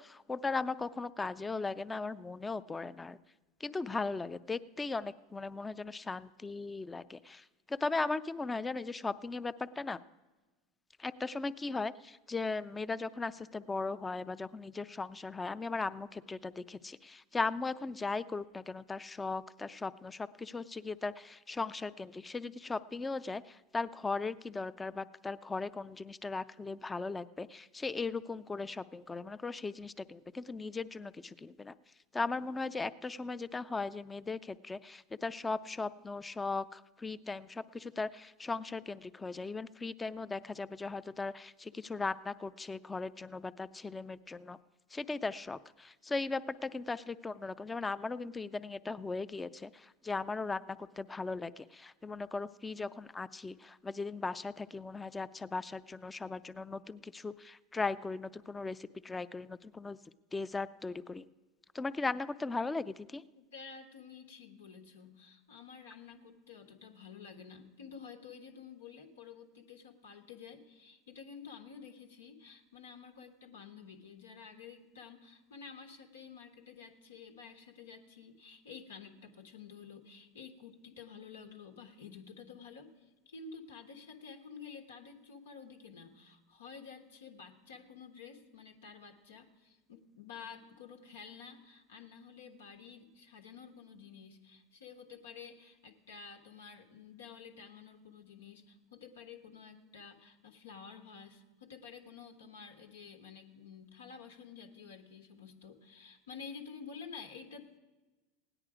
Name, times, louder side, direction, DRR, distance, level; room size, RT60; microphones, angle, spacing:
voice 1, 0.0-3.2 3.6-10.0 11.0-31.7 32.1-44.6 44.9-60.0 60.3-61.2 61.7-63.2, left 3 dB, 15° left, 15 dB, 0.4 m, -38 dB
voice 2, 63.3-82.9 83.2-107.8, left 6 dB, 90° left, 5 dB, 1.3 m, -51 dB
16.5 x 9.9 x 4.9 m, 1.2 s
hypercardioid pair, 100°, 0 cm